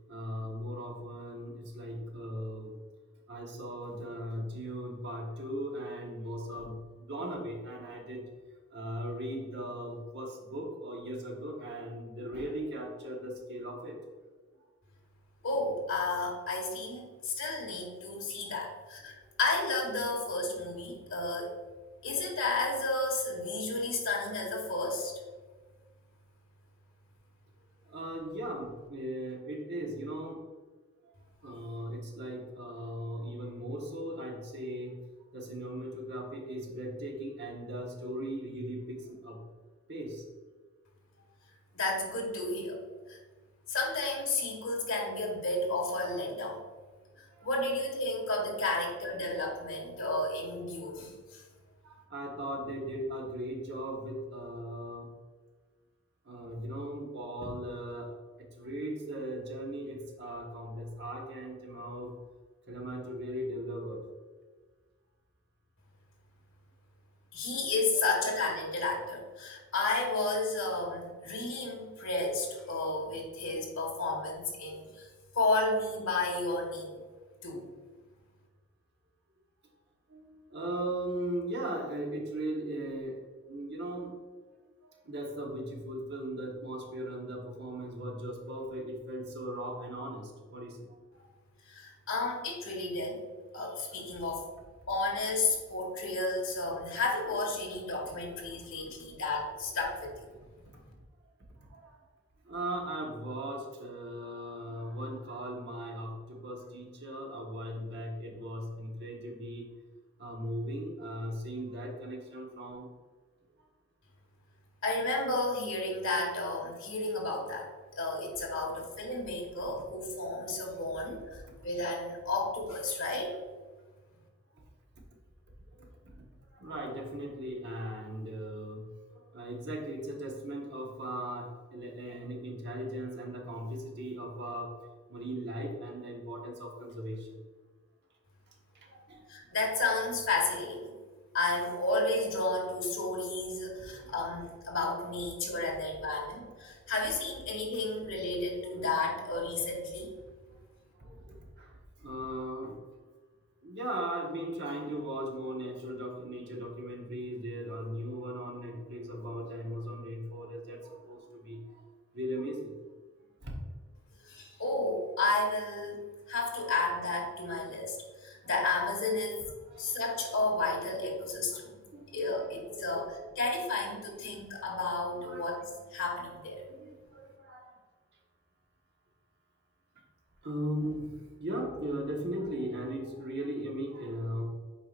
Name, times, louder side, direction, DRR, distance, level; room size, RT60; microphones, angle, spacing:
voice 1, 0.1-2.8 3.3-8.2 8.7-14.0 27.9-30.4 31.4-35.0 35.3-39.4 39.9-40.2 47.4-47.5 51.8-55.1 56.3-62.1 62.7-64.0 72.8-73.0 80.1-83.2 83.5-84.1 85.0-90.8 98.5-98.7 101.7-102.0 102.4-109.7 110.2-112.9 125.7-126.2 126.5-134.7 135.1-137.4 138.8-139.2 143.7-144.2 146.1-146.3 146.7-146.8 148.6-148.9 151.0-152.8 153.6-161.8 162.1-162.7 163.4-163.6 168.5-168.7 169.7-170.2 171.5-173.1 174.2-174.4 175.2-175.6 176.7-177.7 180.4-184.4, right 1 dB, 50° right, 0 dB, 1.2 m, -38 dB
voice 2, 15.4-21.5 22.0-25.1 41.7-42.8 43.1-43.2 43.7-46.6 47.4-51.4 67.3-75.1 75.3-77.0 77.4-77.7 91.7-93.2 93.5-94.5 94.9-100.3 114.8-123.3 139.3-140.9 141.3-150.1 164.3-168.0 168.2-169.4 169.8-171.8 172.1-175.6 175.9-176.6, left 2 dB, 65° left, 0 dB, 1.6 m, -32 dB
8.1 x 4.8 x 2.5 m, 1.4 s
head